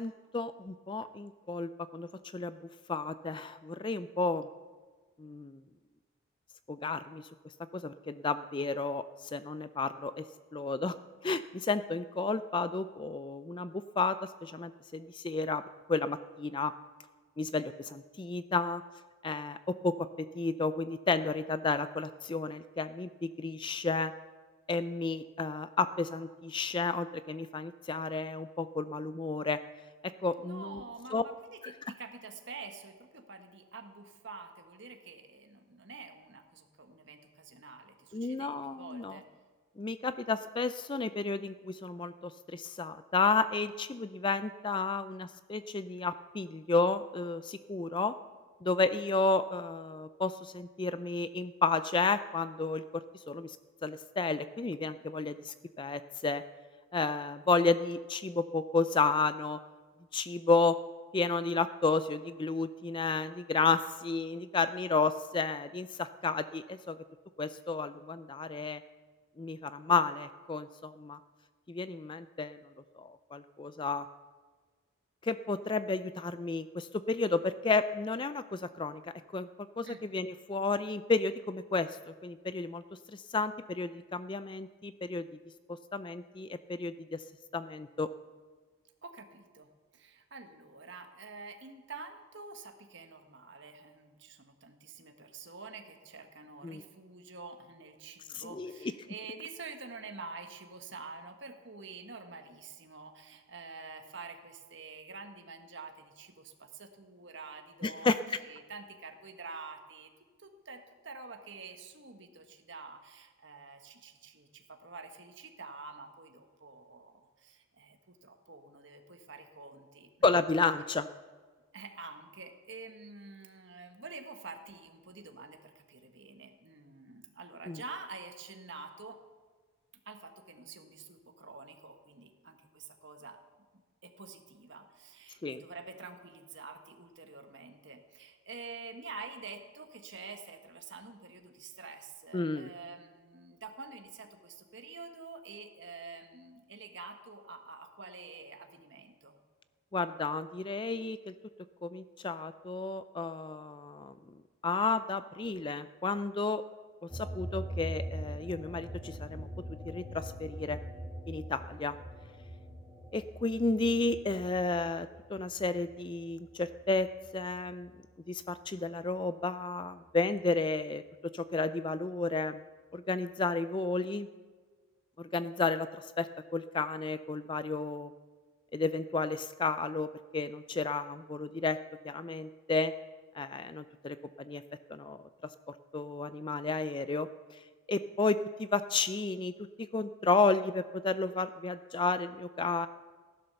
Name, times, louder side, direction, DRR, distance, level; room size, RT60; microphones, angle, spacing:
voice 1, 0.0-2.1 2.3-2.6 2.9-4.5 5.2-5.6 6.7-7.2 7.7-9.0 9.3-10.2 10.5-10.9 11.2-14.2 14.4-15.6 15.9-16.7 17.4-18.8 19.2-24.1 24.7-29.6 30.2-30.8 31.1-31.2 38.1-39.2 39.8-48.1 48.6-53.6 53.8-56.4 56.9-59.6 60.1-60.8 61.1-67.0 67.4-68.8 69.4-71.2 71.7-72.6 73.0-74.0 75.2-79.0 79.3-79.5 79.8-82.8 83.1-85.2 85.9-87.2 87.5-88.1 96.6-96.8 98.3-98.7 107.8-108.2 120.2-121.1 127.7-127.8 135.4-135.6 142.3-142.7 149.9-151.3 151.8-154.1 154.6-156.6 157.1-159.5 159.9-160.8 161.3-161.9 163.1-167.1 167.3-167.9 168.3-171.0 171.3-172.6 172.9-174.3 175.2-178.1 178.7-181.8 182.0-182.9 183.3-184.6 184.9-185.3 185.9-187.3 187.9-189.5 189.8-192.9, left 3 dB, 20° left, 13 dB, 0.3 m, -32 dB
voice 2, 30.4-39.3 79.8-80.0 89.0-110.1 110.4-120.1 121.7-129.2 130.0-133.4 134.0-149.4, right 4 dB, 55° right, 6 dB, 1.4 m, -47 dB
sound 1, 157.1-168.0 168.4-169.8, equal, 5° left, 2.5 m, -43 dB
15.5 x 11.0 x 6.8 m, 1.4 s
head